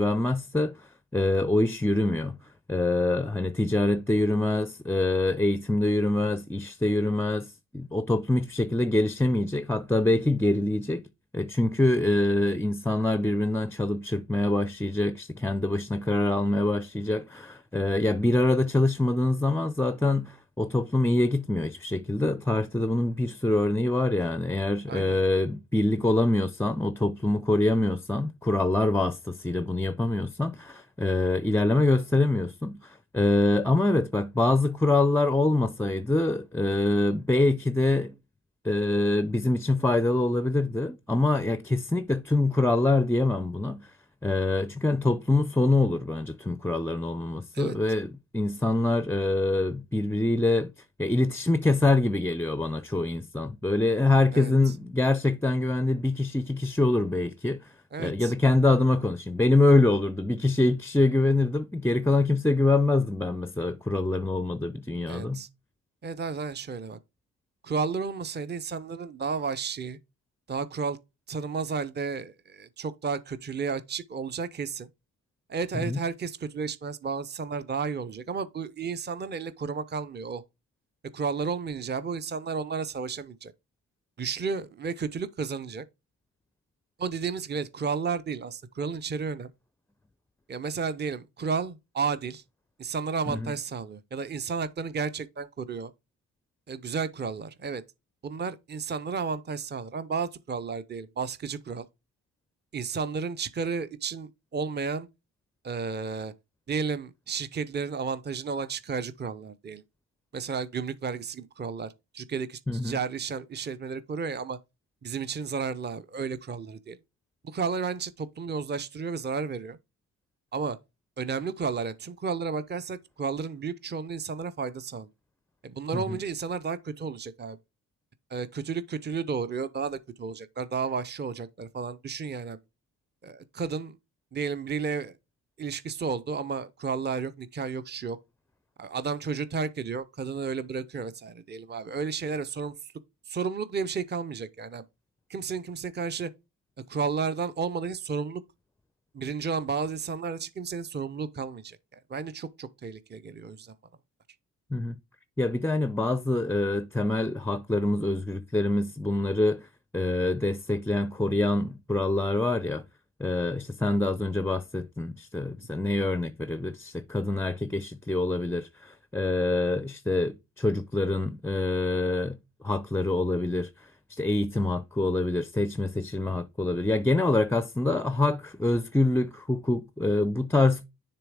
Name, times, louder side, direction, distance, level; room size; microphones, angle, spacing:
voice 1, 0.0-2.4 2.7-11.0 11.3-38.1 38.6-43.9 44.2-50.7 51.0-57.7 58.0-65.4 75.7-76.0 93.3-93.5 112.7-113.0 125.9-126.2 154.7-155.0 155.4-159.7 159.9-162.8 163.2-172.4 172.6-180.8, left 2 dB, 5° left, 0.4 m, -25 dB
voice 2, 24.9-25.2 47.5-47.8 54.3-54.8 57.9-58.3 65.1-65.5 66.0-67.0 67.6-70.0 70.5-71.0 71.3-74.9 75.5-80.4 81.1-83.5 84.2-85.8 87.0-89.5 90.5-92.4 92.8-95.9 96.7-97.8 98.2-101.8 102.7-105.1 105.6-106.3 106.7-109.8 110.3-114.6 115.0-117.0 117.4-119.8 120.5-120.8 121.2-125.1 125.6-127.6 128.3-132.6 133.2-133.9 134.3-135.2 135.6-138.2 138.8-142.7 143.3-144.8 145.3-146.3 146.9-148.4 149.1-153.7, right 5 dB, 30° right, 0.7 m, -32 dB
6.9 x 3.4 x 4.8 m
supercardioid pair, 60°, 38 cm